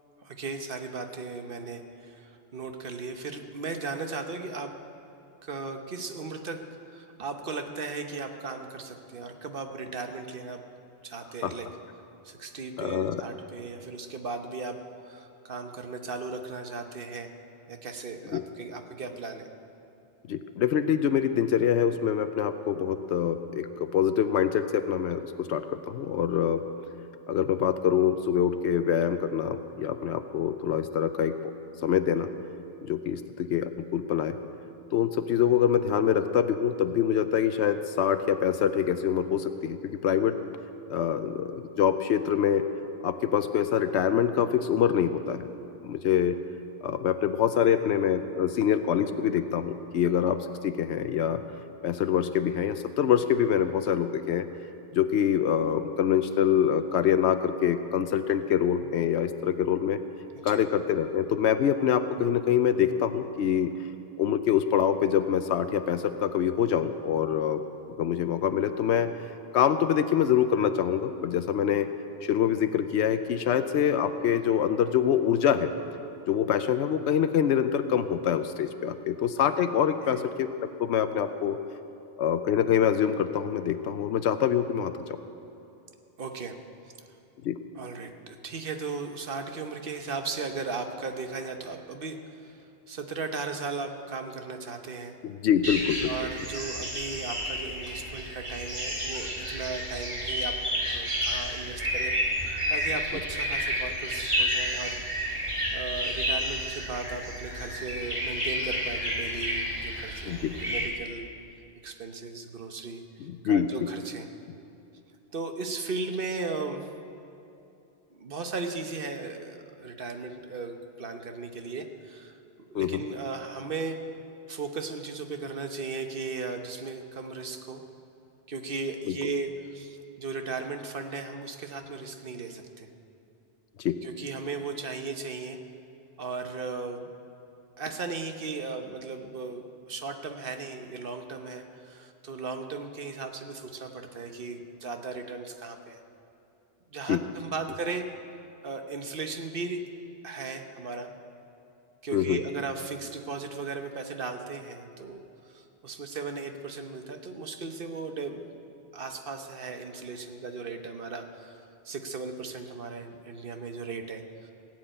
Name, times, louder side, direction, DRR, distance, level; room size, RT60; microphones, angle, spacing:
voice 1, 0.2-4.7 5.4-6.6 6.9-10.6 11.0-11.7 12.2-17.3 17.7-19.5 47.7-47.8 60.3-60.6 80.0-80.2 86.2-86.6 87.7-92.6 92.9-95.2 96.0-105.0 105.7-111.3 111.8-114.3 115.3-116.9 118.2-122.4 122.7-124.0 124.5-127.8 128.5-132.9 134.0-135.6 136.2-137.1 137.8-146.0 146.9-148.1 148.6-149.8 150.2-151.1 152.0-158.6 158.9-164.5, right 4 dB, 55° right, 6 dB, 1.1 m, -36 dB
voice 2, 12.8-13.2 18.3-18.4 20.3-26.6 27.3-31.5 31.8-32.3 32.8-34.3 34.9-40.4 40.9-42.6 43.0-45.5 45.8-46.4 46.8-51.4 51.8-54.5 54.9-60.0 60.4-63.7 64.2-67.6 68.0-69.1 69.5-71.9 72.2-75.7 76.3-80.5 80.8-81.6 82.2-85.2 87.4-87.6 95.2-96.1 110.3-110.6 113.2-113.9 122.7-123.0 129.1-129.2 133.8-134.0 147.1-147.2 152.1-152.4, left 9 dB, 90° left, 10 dB, 0.9 m, -25 dB
sound 1, 95.6-110.9, equal, 30° right, 2.0 m, -31 dB
17.0 x 7.7 x 8.8 m, 2.8 s
omnidirectional pair, 1.1 m